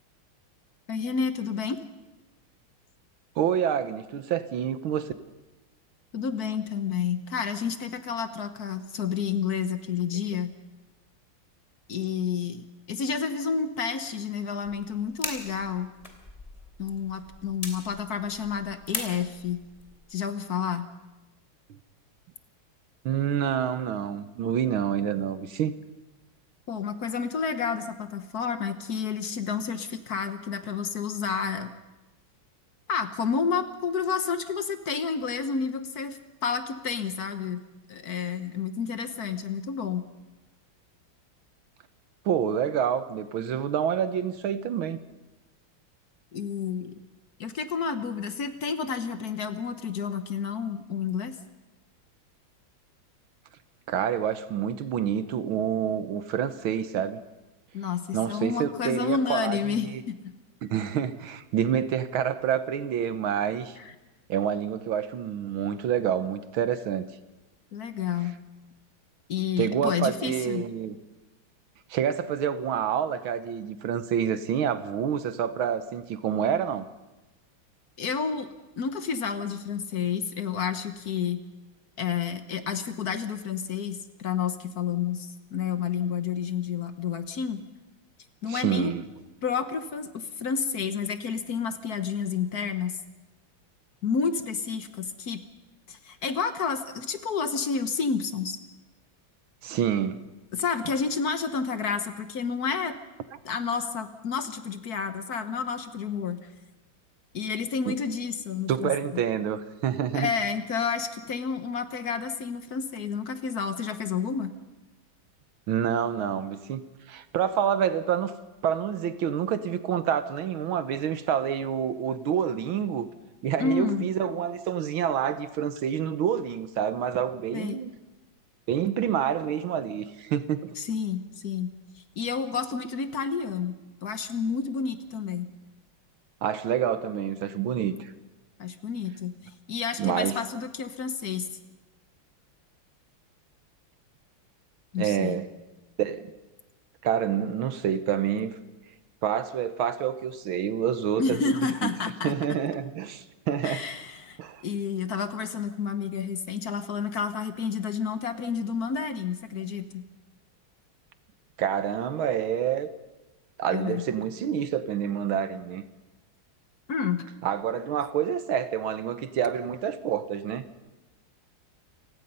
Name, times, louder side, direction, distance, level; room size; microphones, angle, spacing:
voice 1, 0.9-1.8 6.1-10.5 11.9-15.9 16.8-19.6 20.1-20.9 26.7-31.7 32.9-37.6 37.9-40.1 46.3-46.9 47.4-51.4 57.7-60.2 63.8-63.9 67.7-68.4 69.3-70.7 78.0-78.5 78.8-81.4 82.0-87.6 88.4-88.9 89.4-93.0 94.0-95.4 95.9-98.6 100.5-103.0 103.4-106.5 107.3-109.2 110.1-114.5 123.6-124.1 127.5-127.8 130.8-131.7 132.2-135.5 138.6-139.4 139.7-141.5 144.9-145.4 151.2-152.6 153.6-160.0 163.7-164.1 166.9-167.3, left 6 dB, 55° left, 1.4 m, -30 dB
voice 2, 3.4-5.1 23.1-25.7 42.3-45.0 53.9-57.2 58.1-60.0 60.6-63.8 64.3-67.1 69.6-70.9 71.9-76.9 88.5-89.1 99.6-100.2 107.9-108.0 108.7-110.3 115.7-118.3 118.6-123.1 123.4-127.9 128.7-130.8 136.4-138.1 140.0-140.4 145.0-145.5 146.0-146.3 147.0-148.6 149.2-151.9 152.2-153.8 154.4-154.6 161.6-162.9 163.6-165.8 167.4-170.6, right 9 dB, 85° right, 1.8 m, -28 dB
sound 1, 14.6-20.0, left 1 dB, 15° left, 2.9 m, -40 dB
29.0 x 16.5 x 5.5 m
omnidirectional pair, 2.2 m